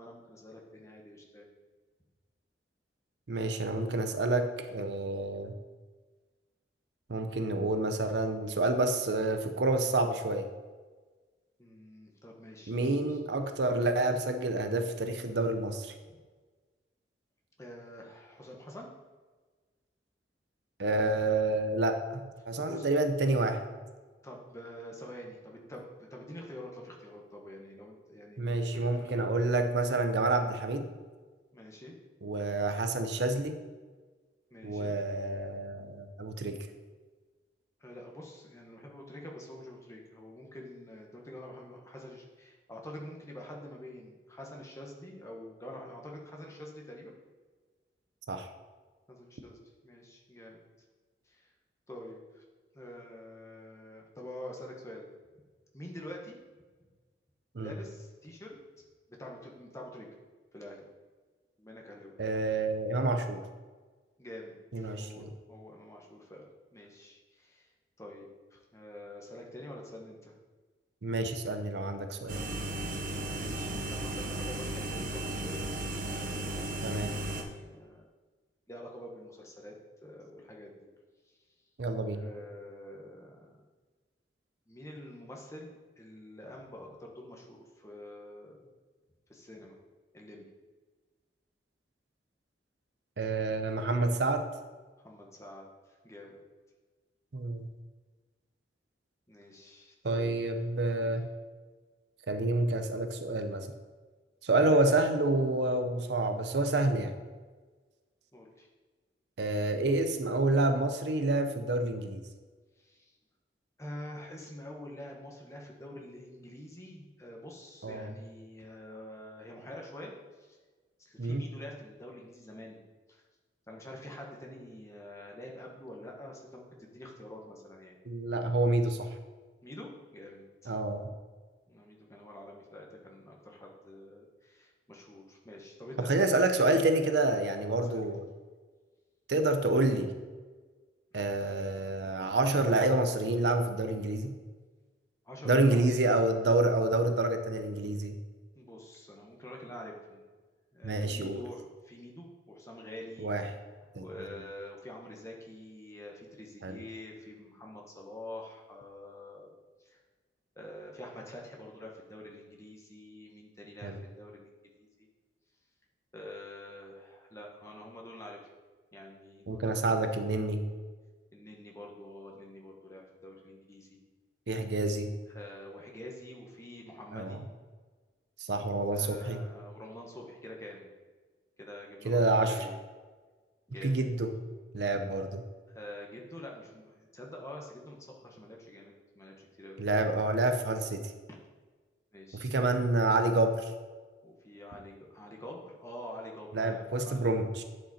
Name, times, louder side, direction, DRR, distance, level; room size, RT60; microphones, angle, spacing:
voice 1, 0.0-1.5 11.6-13.2 16.1-16.2 17.6-18.9 22.6-22.9 24.2-29.3 31.5-31.9 34.5-35.0 37.8-47.1 49.1-50.6 51.2-51.5 51.9-52.4 52.7-55.1 55.7-56.4 56.8-56.9 57.6-58.6 59.1-60.1 60.5-60.9 61.6-62.2 64.2-66.5 66.7-67.7 68.0-70.3 72.7-73.0 73.4-75.7 76.1-78.0 78.7-79.7 80.0-80.7 81.2-81.4 82.1-83.5 84.7-88.7 89.3-89.8 90.1-90.5 95.0-96.4 99.3-100.4 100.9-101.2 104.5-104.9 108.3-108.7 112.8-113.2 113.8-120.6 121.0-122.8 123.1-123.2 123.7-126.7 126.9-128.0 129.6-130.7 131.7-136.1 137.8-138.1 141.4-141.9 145.2-146.0 148.5-150.3 150.7-153.3 154.0-160.0 160.5-165.1 166.1-168.4 168.9-170.3 171.3-174.0 175.3-177.4 178.9-180.9 181.6-182.3 182.6-182.8 183.7-184.0 185.7-189.8 192.1-192.9 194.2-197.3, left 1 dB, 15° left, 0 dB, 1.3 m, -47 dB
voice 2, 3.3-5.5 7.1-10.5 12.7-15.9 20.8-23.6 28.4-30.9 32.2-33.6 34.6-36.6 48.3-48.5 57.5-57.7 62.2-63.4 64.7-65.3 71.0-72.4 76.8-77.1 81.8-82.2 93.2-94.5 97.3-97.7 100.0-101.3 102.3-103.7 104.4-107.1 109.4-112.2 117.8-118.1 121.2-121.4 128.1-129.1 130.7-131.1 136.1-138.2 139.3-140.1 141.1-144.4 145.4-148.2 150.8-151.4 153.2-153.4 153.9-154.0 156.6-156.8 163.8-164.0 169.5-170.6 174.5-175.1 177.1-177.4 178.5-179.4 182.0-182.6 183.8-184.3 184.7-185.4 189.8-191.0 192.3-193.7 196.5-197.6, right 2 dB, 70° right, 7 dB, 0.7 m, -28 dB
sound 1, 72.3-77.4, right 1 dB, 50° right, 1.1 m, -35 dB
10.0 x 5.2 x 4.3 m, 1.3 s
head